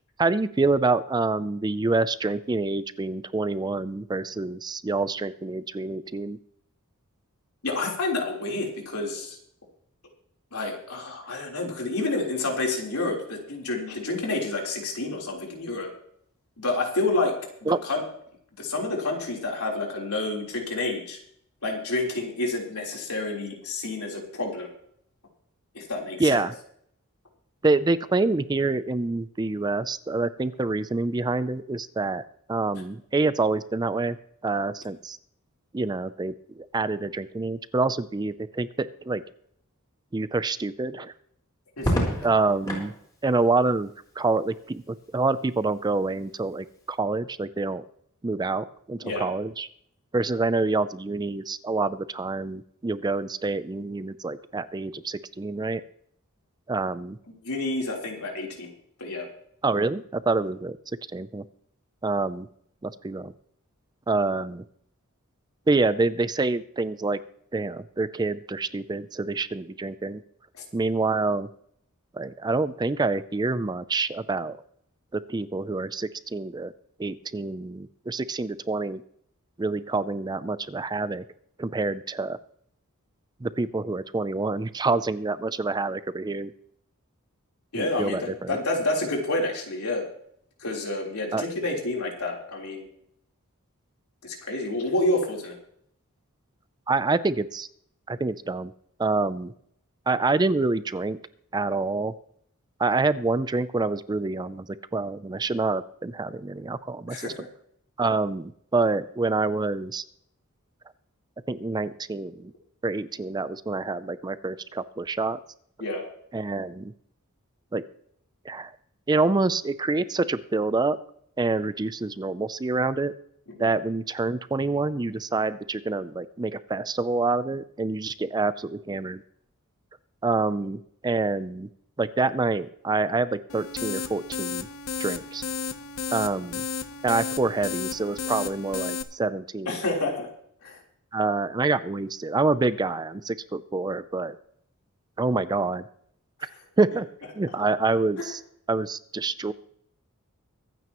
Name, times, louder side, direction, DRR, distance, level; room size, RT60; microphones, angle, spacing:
voice 1, 0.2-6.4 17.7-17.8 26.2-26.5 27.6-32.2 32.5-34.2 34.4-35.2 35.7-39.2 40.1-41.1 42.2-42.9 43.2-43.9 44.2-47.8 48.2-49.7 50.1-55.8 56.7-57.2 59.6-60.8 61.1-61.4 62.0-62.5 62.8-63.3 64.1-64.6 65.7-67.2 67.5-70.2 70.7-71.5 72.1-74.6 75.1-76.7 77.0-79.0 79.6-81.2 81.6-82.4 83.4-86.5 87.8-88.6 91.3-91.5 96.9-97.7 98.1-98.7 99.0-99.5 100.1-101.2 101.5-102.1 102.8-104.7 104.9-107.5 108.0-110.0 111.5-112.5 112.8-115.4 116.3-116.9 117.7-117.8 118.5-118.7 119.1-121.0 121.4-123.1 123.6-129.2 130.2-131.7 132.0-134.7 135.0-135.4 136.1-136.6 137.0-139.7 141.1-144.4 145.2-145.8 146.8-147.1 147.3-148.4 148.7-149.5, right 3 dB, 20° right, 14 dB, 0.4 m, -26 dB
voice 2, 7.6-9.4 10.5-15.9 16.6-17.3 17.6-18.0 18.6-21.2 21.6-24.7 25.7-26.4 41.8-42.0 49.0-49.3 57.3-58.7 59.0-59.3 87.7-90.1 90.6-92.9 94.2-95.6 107.1-107.5 115.8-116.1 123.6-123.7 139.7-140.3 140.6-140.8 148.2-148.3, left 2 dB, 85° left, -1 dB, 3.7 m, -29 dB
Crackle, 41.8-42.9 44.5-45.1, equal, 15° left, 4.5 m, -28 dB
sound 1, 133.5-139.0, left 5 dB, 65° left, 0.9 m, -33 dB
24.5 x 9.2 x 3.0 m, 0.68 s
head